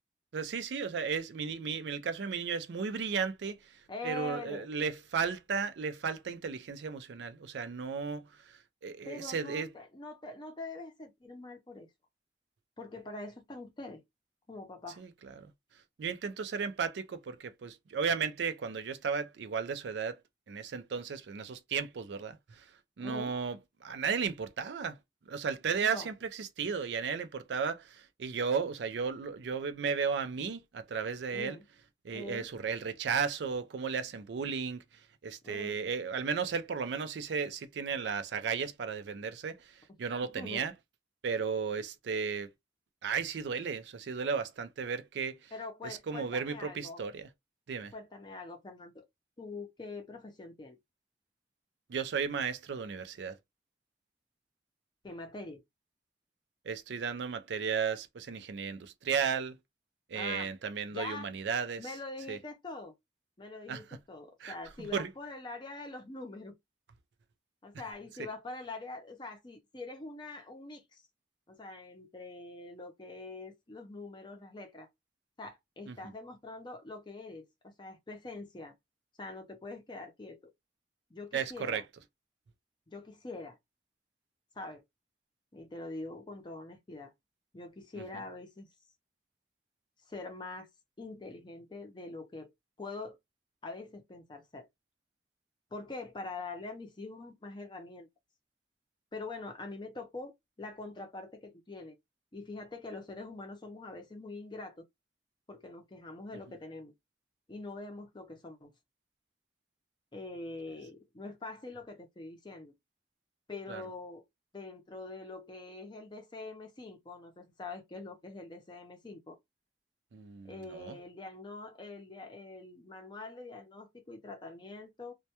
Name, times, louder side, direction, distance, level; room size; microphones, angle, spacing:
voice 1, 0.3-9.7 15.0-15.5 16.0-20.2 20.5-22.7 23.0-25.0 25.3-31.6 32.0-40.7 41.2-42.5 43.0-45.5 45.8-47.3 47.7-47.9 51.9-53.4 56.7-59.6 60.1-61.9 62.3-62.4 63.7-63.8 64.4-65.1 75.9-76.0 81.3-81.8 88.1-88.2 113.7-113.8 120.1-121.0, right 6 dB, 70° right, 0.4 m, -35 dB
voice 2, 3.9-4.7 9.1-11.9 12.8-14.0 14.5-15.0 23.0-23.4 25.8-26.1 31.3-31.6 32.1-32.5 35.4-35.8 40.3-40.7 45.5-47.0 47.9-49.0 49.4-50.8 55.0-55.6 60.1-60.5 60.9-61.3 61.8-62.9 63.4-66.5 67.6-71.0 71.5-74.9 75.4-78.7 79.2-80.5 81.1-81.8 82.9-83.6 84.6-84.8 85.5-87.1 87.5-88.7 90.1-90.7 91.0-92.5 92.8-93.2 93.6-94.7 95.7-98.1 99.1-100.3 100.6-102.0 102.3-104.9 105.5-106.9 107.5-108.7 110.1-112.7 113.5-114.2 114.5-119.4 120.4-125.1, left 3 dB, 25° left, 0.5 m, -44 dB
2.2 x 2.1 x 2.7 m
head